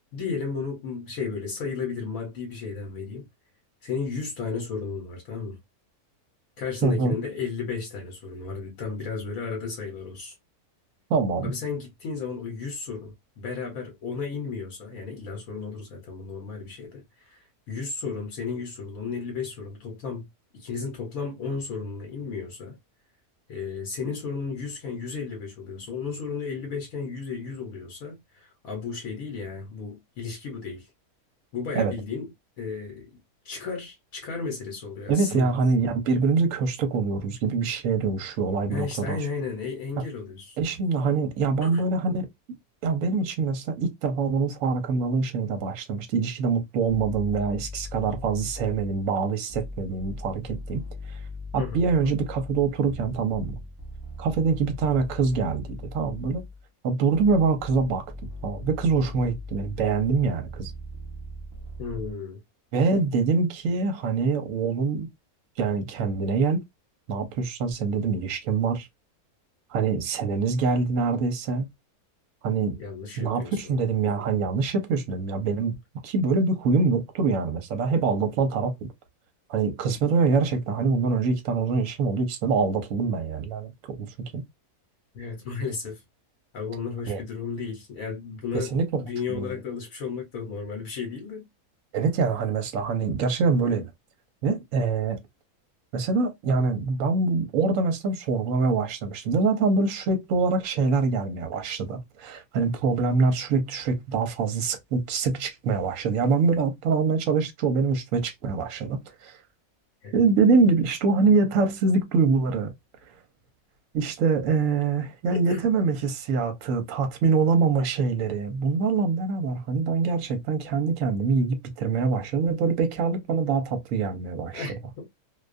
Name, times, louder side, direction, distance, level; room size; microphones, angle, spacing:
voice 1, 0.1-3.3 3.8-5.6 6.6-10.3 11.4-20.3 20.5-22.7 23.5-30.9 31.5-32.3 32.6-33.2 33.4-35.5 38.7-40.6 41.6-41.8 51.6-51.8 61.8-62.4 72.8-73.8 74.0-74.3 85.1-86.0 86.5-88.7 89.0-91.4 110.0-110.2 115.5-115.7 124.5-125.0, left 5 dB, 70° left, 1.2 m, -34 dB
voice 2, 6.8-7.2 11.1-11.5 31.7-31.9 35.1-39.2 40.6-42.3 42.8-50.8 51.5-53.6 54.2-56.5 56.8-58.0 58.4-60.7 62.7-65.1 65.6-66.6 67.1-68.9 69.7-71.7 72.4-72.8 73.2-75.8 76.0-78.7 79.5-84.4 87.1-87.2 88.5-89.0 89.3-89.6 91.9-93.9 94.4-95.2 95.9-109.4 110.1-112.7 113.9-124.7, right 4 dB, 65° right, 1.0 m, -24 dB
sound 1, 46.9-49.0 49.5-56.6 57.1-62.1, left 2 dB, 35° right, 0.3 m, -39 dB
2.5 x 2.2 x 2.4 m
omnidirectional pair, 1.6 m